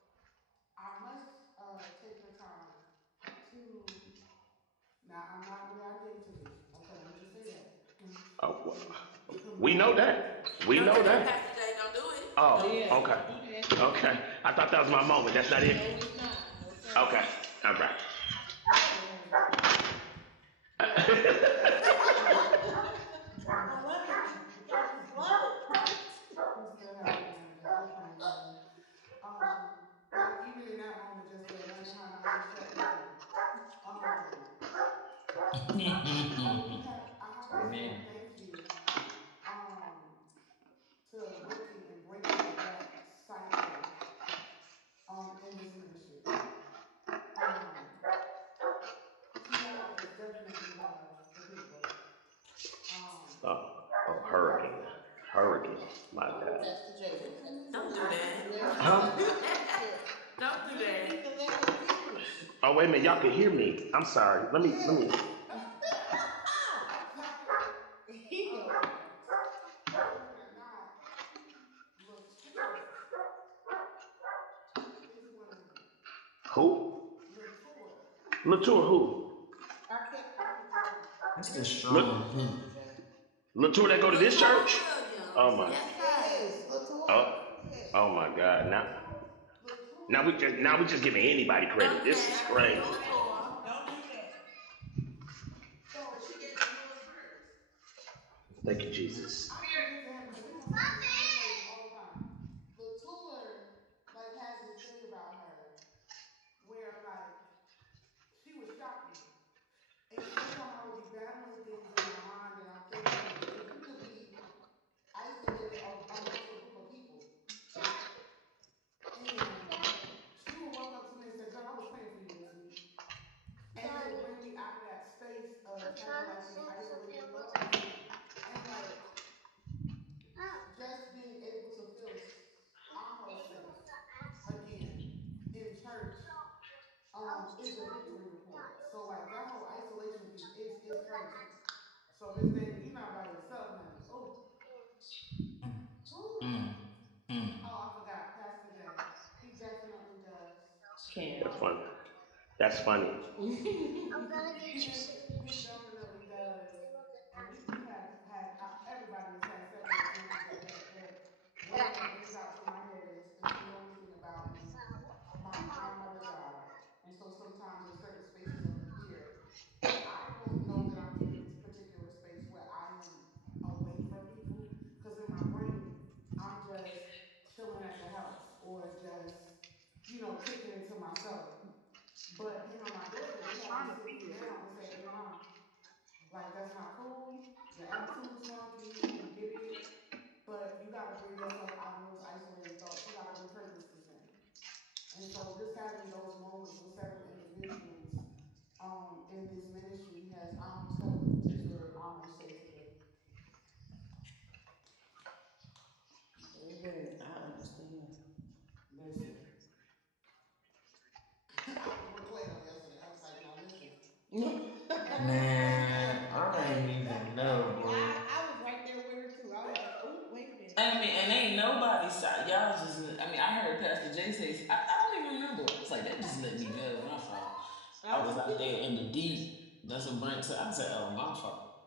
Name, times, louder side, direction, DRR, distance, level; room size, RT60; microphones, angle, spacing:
voice 1, 0.8-2.8 3.4-4.1 5.0-7.7 8.0-8.4 8.7-10.5 18.7-20.1 20.7-21.1 22.2-22.4 23.3-23.7 24.3-24.6 24.9-25.3 26.6-29.8 30.1-33.1 33.8-34.4 36.4-38.7 39.4-40.2 41.1-43.9 45.1-46.3 47.4-48.0 49.4-51.8 52.9-53.4 54.1-55.0 56.2-56.8 57.1-58.9 65.5-66.1 66.9-67.7 68.4-69.0 69.9-70.9 72.0-72.9 75.1-75.8 77.3-78.1 78.6-78.8 80.4-81.0 83.8-84.6 85.1-85.6 88.1-88.3 88.6-89.2 89.6-90.3 93.0-94.0 95.9-96.5 99.5-102.1 102.8-103.7 104.1-105.7 106.6-107.3 108.3-109.2 109.7-109.8 110.1-114.3 115.1-117.2 119.1-119.8 120.4-122.7 123.8-127.6 127.9-128.0 128.5-128.9 130.5-133.7 134.5-135.0 135.5-136.3 137.1-141.5 142.1-144.3 146.1-146.6 147.6-149.0 149.4-150.7 151.4-151.9 152.7-153.1 153.6-154.2 154.7-156.8 157.3-161.1 161.6-164.7 165.4-166.7 167.0-169.3 170.0-173.3 173.6-174.6 175.0-175.9 176.4-177.0 177.4-179.5 180.1-181.5 182.3-185.4 186.3-187.4 187.7-189.7 190.5-194.3 195.1-198.2 198.8-202.9 203.8-203.9 205.2-205.7 206.0-206.8 208.9-209.4 211.5-213.9 215.6-216.7 217.0-217.6 219.6-220.2 226.2-226.3 226.6-227.8 231.4-231.5, equal, ahead, -7 dB, 2.0 m, -49 dB
voice 2, 8.4-10.2 10.4-11.2 12.4-12.6 12.9-13.2 13.6-15.9 16.2-16.4 16.8-19.0 19.3-20.0 20.8-22.4 22.7-22.9 23.4-23.7 24.1-24.3 24.7-25.0 25.3-26.0 26.4-26.6 27.0-27.2 27.6-27.9 28.2-28.4 29.1-29.6 30.1-30.3 32.2-32.5 32.8-33.0 33.3-33.6 34.0-34.2 34.6-35.0 35.3-35.6 35.9-36.6 37.5-37.7 38.9-39.1 39.4-39.5 42.2-42.7 43.5-43.7 44.2-44.4 46.3-47.6 48.0-48.3 48.6-48.9 49.5-49.6 50.8-51.0 51.8-51.9 52.6-53.0 53.4-54.7 55.3-56.6 58.0-58.2 58.6-59.4 61.5-65.2 67.5-67.6 68.7-68.9 69.2-69.6 69.9-70.2 71.2-71.3 72.5-72.8 73.1-73.4 73.7-73.9 74.2-74.5 74.7-74.9 76.1-76.8 78.3-79.1 79.6-79.8 80.4-81.4 81.9-82.1 83.5-84.8 85.4-85.8 87.1-87.3 87.9-88.8 90.1-92.8 95.3-95.4 96.6-96.7 98.0-98.2 98.6-99.9 100.7-101.6 106.1-106.2 110.2-110.5 112.0-112.1 112.9-113.6 117.7-118.1 119.4-120.1 123.1-123.2 123.9-124.2 125.8-126.7 127.3-128.5 129.7-129.9 130.4-130.6 134.1-134.3 135.4-135.5 138.5-138.9 142.4-142.5 144.7-144.8 145.3-145.5 149.0-149.1 150.8-151.0 151.4-151.8 152.6-153.1 154.1-155.0 155.3-155.6 156.3-156.5 156.8-157.0 157.4-157.8 159.8-160.6 161.6-162.1 163.4-163.6 164.9-165.6 168.5-168.7 169.8-170.0 170.5-170.6 171.2-171.4 175.4-175.5 182.2-182.3 183.7-183.9 184.4-184.5 187.9-188.0 189.0-189.2 194.6-194.8 201.0-201.4 205.3-205.4 211.6-211.7 215.1-215.3 225.7-225.8, right 6 dB, 90° right, 10 dB, 0.3 m, -30 dB
voice 3, 10.8-13.0 21.8-22.5 57.7-59.8 60.4-61.2 84.1-86.5 91.7-93.5, left 4 dB, 85° left, 5 dB, 0.7 m, -34 dB
voice 4, 12.5-13.7 15.7-17.1 21.8-23.0 23.6-24.2 24.7-24.9 25.1-25.5 55.1-55.2 55.8-57.2 57.7-58.0 58.4-60.0 60.6-62.5 63.0-63.7 64.6-65.1 65.8-66.8 68.1-68.7 79.9-80.2 81.5-81.7 82.1-83.0 85.9-87.9 92.3-94.3 100.3-100.6 151.1-151.4 153.4-154.5 206.4-208.1 214.3-216.9 217.4-220.8 228.0-228.7, right 1 dB, 35° right, 1 dB, 0.8 m, -40 dB
voice 5, 35.5-36.8 37.5-38.0 81.4-82.6 84.5-84.6 87.8-87.9 98.6-99.3 132.7-132.9 136.6-136.7 145.0-145.3 145.6-146.1 146.4-146.7 147.3-147.6 151.0-151.1 153.4-153.5 189.7-189.8 215.2-218.2 220.8-227.5 228.1-229.4 229.8-231.5, left 2 dB, 30° left, 3 dB, 0.5 m, -34 dB
voice 6, 57.9-61.0 96.4-97.4, right 1 dB, 70° right, -1 dB, 1.2 m, -50 dB
5.0 x 4.9 x 4.1 m, 1.2 s
head